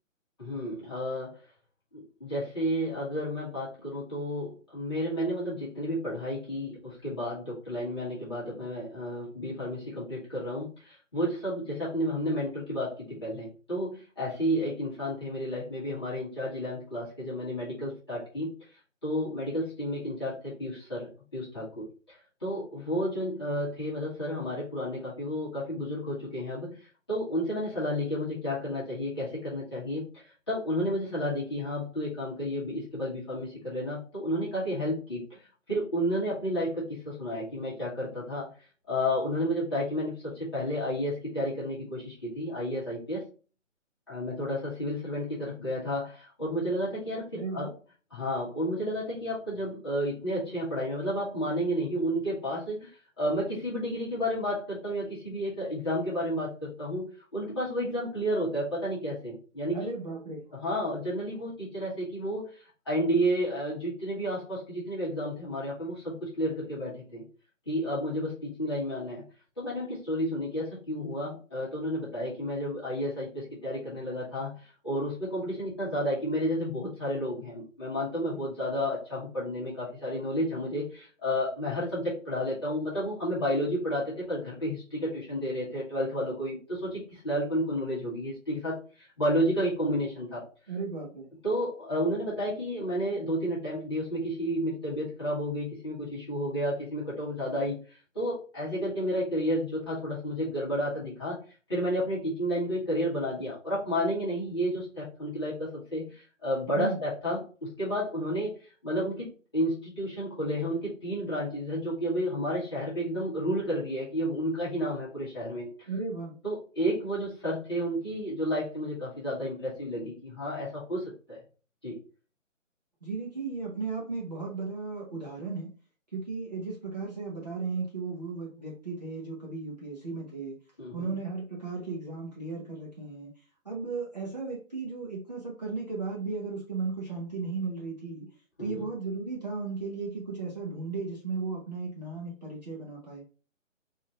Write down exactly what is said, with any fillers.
हुँ, अ, जैसे अगर मैं बात करूँ तो मेरे मैंने मतलब जितनी भी पढ़ाई की उसके बाद डॉक्टर लाइन में आने के बाद अब मैं अ, बी फार्मेसी कंप्लीट कर रहा हूँ। वो सब जैसे अपने हमने मेंटर की बात की थी पहले, तो ऐसे ही एक इंसान थे मेरी लाइफ में भी हमारे इंचार्ज इलेवंथ क्लास के जब मैंने मेडिकल स्टार्ट की, तो मेडिकल स्ट्रीम में एक इंचार्ज थे पीयूष सर, पीयूष ठाकुर। तो वो जो अ, थे मतलब सर हमारे पुराने काफ़ी वो काफ़ी बुज़ुर्ग हो चुके हैं अब। तो उनसे मैंने सलाह ली कि मुझे क्या करना चाहिए, कैसे करना चाहिए? तब उन्होंने मुझे सलाह दी कि हाँ, अब तू एक काम कर ये बी इसके बाद बी फार्मेसी कर लेना। तो उन्होंने काफ़ी हेल्प की। फिर उन्होंने अपनी लाइफ़ का किस्सा सुनाया कि मैं क्या करता था। अ, उन्होंने मुझे बताया कि मैंने सबसे पहले आईएएस की तैयारी करने की कोशिश की थी, आईएएस, आईपीएस। अ, मैं थोड़ा-सा सिविल सर्वेंट की तरफ गया था और मुझे लगा था कि यार फिर अ, हाँ, और मुझे लगा था कि आप जब अ, इतने अच्छे हैं पढ़ाई में मतलब आप मानेंगे नहीं उनके पास अ, मैं किसी भी डिग्री के बारे में बात करता हूँ या किसी भी एक एग्ज़ाम के बारे में बात करता हूँ, उनके पास वो एग्ज़ाम क्लियर होता है, पता नहीं कैसे? यानी कि अरे बाप रे! हाँ, जनरली वो टीचर ऐसे कि वो एनडीए अ, जितने भी आस-पास के जितने भी एग्ज़ाम थे हमारे यहाँ पे वो सब कुछ क्लियर करके बैठे थे, कि अब मुझे बस टीचिंग लाइन में आना है। तो मैंने उनकी स्टोरी सुनी कि ऐसा क्यों हुआ? अ, तो उन्होंने बताया कि मैं जब आईएएस, आईपीएस की तैयारी करने लगा था और उसमें कॉम्पिटिशन इतना ज़्यादा है कि मेरे जैसे बहुत सारे लोग हैं। मैं मानता हूँ मैं बहुत ज़्यादा अच्छा हूँ पढ़ने में, काफ़ी सारी नॉलेज है मुझे। अ, मैं हर सब्जेक्ट पढ़ा लेता हूँ। मतलब वो हमें बायोलॉजी पढ़ाते थे पर घर पे हिस्ट्री का ट्यूशन दे रहे थे ट्वेल्थ वालों को ही। तो सोचिए किस लेवल पे उनको नॉलेज होगी। हिस्ट्री के साथ बायोलॉजी का ही कॉम्बिनेशन था। अरे बाप रे! तो अ, उन्होंने बताया कि मैंने दो तीन अटेम्प्ट दिए, उसमें किसी मेरी तबीयत खराब हो गई, किसी में कुछ इश्यू हो गया, किसी में कट ऑफ ज़्यादा आई। तो ऐसे करके मेरा करियर जो था थोड़ा-सा मुझे गड़बड़ाता दिखा। फिर मैंने अपनी टीचिंग लाइन को एक करियर बना दिया और आप मानेंगे नहीं ये जो स्टेप था उनकी लाइफ़ का सबसे अ, बड़ा हुँ, स्टेप था। उसके बाद उन्होंने मतलब उनके इंस्टीट्यूशन खोले हैं, उनके तीन ब्रांचेज़ हैं जो कि अभी हमारे शहर पे एकदम रूल कर रही है कि अब उनका ही नाम है पूरे शहर में। अरे वाह! तो एक वो जो सर थे उनकी जो लाइफ़ थी मुझे काफ़ी ज़्यादा इम्प्रेसिव लगी कि हाँ, ऐसा हो सकता है। जी। जी देखिए, ये अपने आप में एक बहुत बड़ा उदाहरण है, क्योंकि जिस प्रकार से आप बता रहे हैं कि वो वो व्य व्यक्ति थे जो कभी यूपीएससी में थे, हुँ, हुँ। उन्होंने हर प्रकार के एग्ज़ाम क्लियर कर रखे हैं। अब ऐसा व्यक्ति जो इतना सब करने के बाद भी अगर उसके मन को शांति नहीं मिल रही थी, तो हुँ, ये हुँ। बहुत ज़रूरी था उनके लिए कि कुछ ऐसा ढूँढे जिसमें वो अपना एक नाम, एक परिचय बना पाए।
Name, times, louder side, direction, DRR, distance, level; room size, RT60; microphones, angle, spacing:
voice 1, 0.4-1.3 1.9-18.5 19.0-22.2 22.4-26.8 27.1-35.4 35.7-38.5 38.9-43.2 44.1-47.7 48.1-52.9 53.2-59.9 60.6-62.5 62.8-67.2 67.6-69.2 69.6-90.4 91.4-97.8 98.1-101.4 101.7-107.4 107.8-108.5 108.8-115.9 116.4-121.4 121.8-122.0 130.8-131.1 138.6-138.9, equal, 20° left, -10 dB, 1.3 m, -31 dB
voice 2, 47.3-47.7 59.7-60.7 90.7-91.3 106.8-107.0 115.9-116.4 123.0-125.7 126.1-130.6 130.9-133.3 133.6-138.3 138.6-143.2, right 4 dB, 35° right, -5 dB, 0.8 m, -35 dB
3.5 x 2.7 x 3.6 m, 0.37 s
hypercardioid pair, 175°, 39 cm